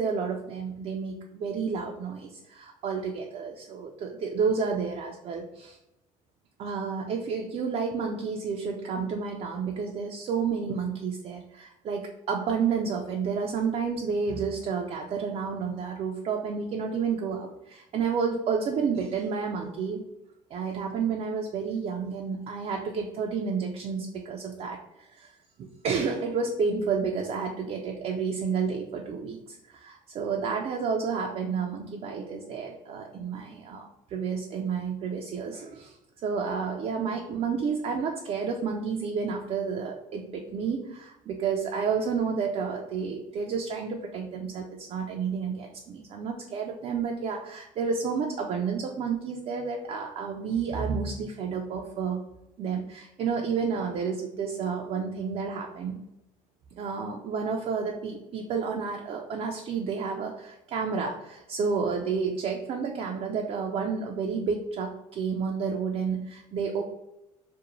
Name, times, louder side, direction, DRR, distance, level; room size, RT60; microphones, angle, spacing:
voice 1, 0.0-5.8 6.6-20.0 20.5-52.2 52.6-56.0 56.8-66.8, right 5 dB, 45° right, 1 dB, 0.4 m, -30 dB
2.5 x 2.1 x 2.9 m, 0.91 s
supercardioid pair, 80°, 15 cm